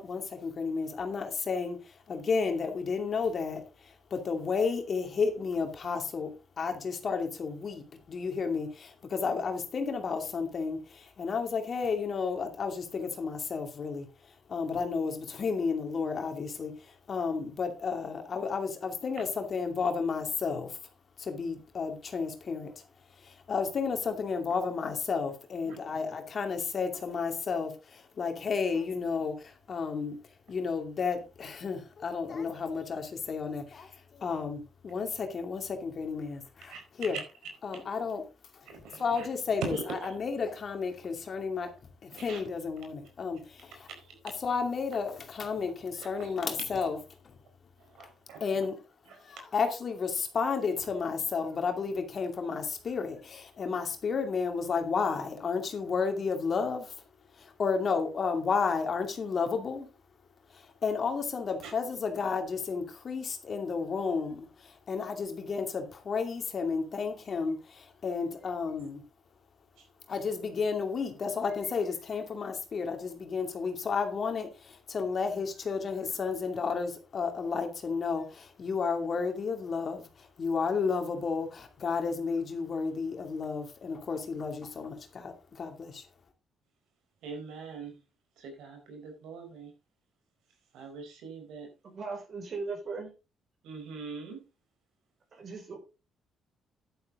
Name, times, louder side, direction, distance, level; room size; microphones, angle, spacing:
voice 1, 0.0-1.8 2.1-3.6 4.1-14.1 14.5-16.7 17.1-20.7 21.2-22.7 23.5-30.2 30.5-37.2 37.6-38.2 39.0-39.8 40.1-41.7 42.0-43.7 44.4-47.0 48.4-48.7 49.2-56.9 57.4-59.9 60.8-64.5 64.9-69.0 70.1-80.1 80.4-86.0, left 5 dB, 50° left, 2.6 m, -32 dB
voice 2, 36.6-37.2 37.7-37.8 38.7-40.2 42.1-42.4 44.0-44.2 46.0-46.3 47.8-48.4 49.1-49.2 61.6-61.7 68.8-68.9 69.8-69.9 87.2-88.0 88.4-89.7 90.7-91.7 93.6-94.4, right 5 dB, 85° right, 4.5 m, -42 dB
voice 3, 91.8-93.1 95.3-95.8, right 4 dB, 50° right, 5.6 m, -38 dB
11.0 x 9.6 x 3.8 m
cardioid pair, 90°, 0 cm